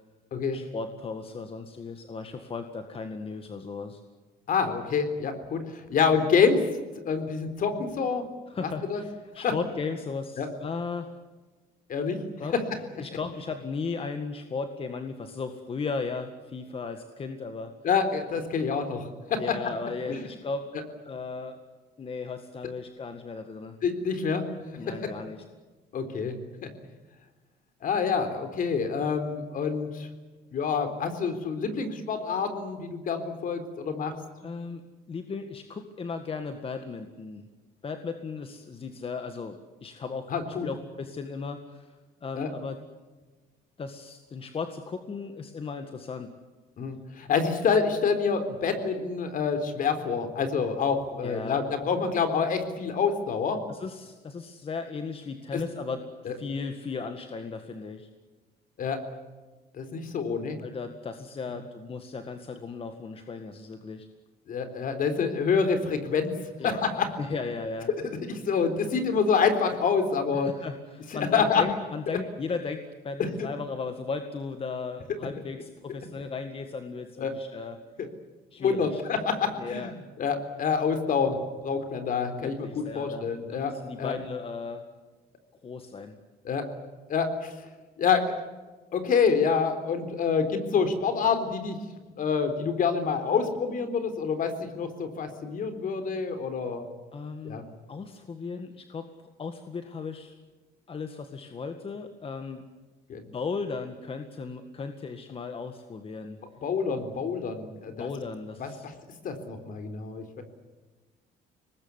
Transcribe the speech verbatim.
Okay. Sportposts oder Sonstiges, aber ich verfolge da keine News oder so was. Ah, okay, ja, gut. Ja, und Games, äh, bisschen zocken so? Machst du das? Sportgames, so was, Ja. äh Ehrlich? glaube ich glaube, ich habe nie ein Sportgame angefasst. So früher, ja, FIFA als Kind, aber Ja, äh, das kenne ich auch noch. ja, aber je ich glaube, Ja. äh, ne, heutzutage bin ich gar nicht mehr da drinne. Ni nicht mehr? Nein, gar nicht. Okay. Ah ja, okay. Ähm, und ja, hast du so Lieblingssportarten, die du gern verfolgst oder machst? Ähm, Liebling ich gucke immer gerne Badminton. Badminton ist sieht sehr also, ich habe auch Ah, ich spiele auch 'n cool. bisschen immer, ähm, Ja. aber das den Sport zu gucken, ist immer interessant. Mhm. Also, ich stelle ich stelle mir Badminton, äh, schwer vor. Also, auch, äh, da Ja. da braucht man, glaube ich, auch echt viel Das Ausdauer. ist das ist sehr ähnlich wie Das Tennis, aber äh viel, viel anstrengender, finde ich. Ja, das ist nicht so Weil ohne. da das ist ja du musst ja ganze Zeit rumlaufen und springen, das ist wirklich Ja, ja, da ist 'ne höhere Frequenz. Ja. Ja, ja, ja. Nicht so das sieht immer so einfach aus, aber Man man denkt man denkt jeder denkt, Badminton ist einfach, aber sobald du da halbwegs professionell reingehst, dann wird's Ja. wirklich, äh, Wundert. schwierig. Ja. Ja, ja, Ausdauer braucht man da, kann ich mir Wirklich gut sehr, da vorstellen. da müssen Ja, die ja. Beine, äh, groß sein. Ja, ja. Ja, okay, ja. Und, äh, gibt's so Sportarten, die dich äh, die du gerne mal ausprobieren würdest oder was dich noch so faszinieren würde oder Ähm, ja? ausprobieren ich glaube, ausprobiert habe ich alles, was ich wollte. Ähm, Okay. Bouldern könnte m könnte ich mal ausprobieren. B Bouldern Bouldern, äh, das Bouldern, das was ist was ist das noch mal genau? Ich we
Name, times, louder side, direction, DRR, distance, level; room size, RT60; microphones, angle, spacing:
voice 1, 0.5-4.0 8.5-11.1 12.4-12.5 12.9-17.7 19.4-20.7 21.1-21.6 22.0-23.8 24.8-25.4 34.4-37.5 37.8-42.8 43.8-46.3 51.2-51.6 53.7-58.1 60.6-64.1 66.6-66.8 67.2-67.9 70.3-77.8 78.5-79.0 79.6-79.9 82.4-84.9 85.6-86.1 97.1-97.6 97.9-99.1 99.4-100.4 100.9-102.6 103.2-106.4 107.9-108.9, left 4 dB, 35° left, 7 dB, 1.9 m, -36 dB
voice 2, 4.5-6.6 7.1-8.3 8.6-9.0 9.4-9.5 10.4-10.5 11.9-12.2 12.5-12.6 17.8-19.4 20.1-20.2 23.8-24.5 25.9-26.4 26.6-26.7 27.8-30.1 30.5-34.1 40.3-40.7 42.4-42.5 46.8-53.6 55.5-55.6 56.3-56.4 58.8-59.0 59.8-60.6 64.5-66.3 66.6-67.1 68.3-70.5 71.3-71.6 73.4-73.5 77.2-77.3 78.0-78.1 78.6-79.9 80.2-81.4 81.6-84.1 86.4-86.6 87.1-87.5 88.0-88.3 88.9-91.8 92.2-96.8 97.4-97.6 103.1-103.2 106.6-108.1 108.6-108.9 109.2-110.2, left 5 dB, 55° left, 8 dB, 3.9 m, -27 dB
24.0 x 20.0 x 9.7 m, 1.3 s
cardioid pair, 110°, 17 cm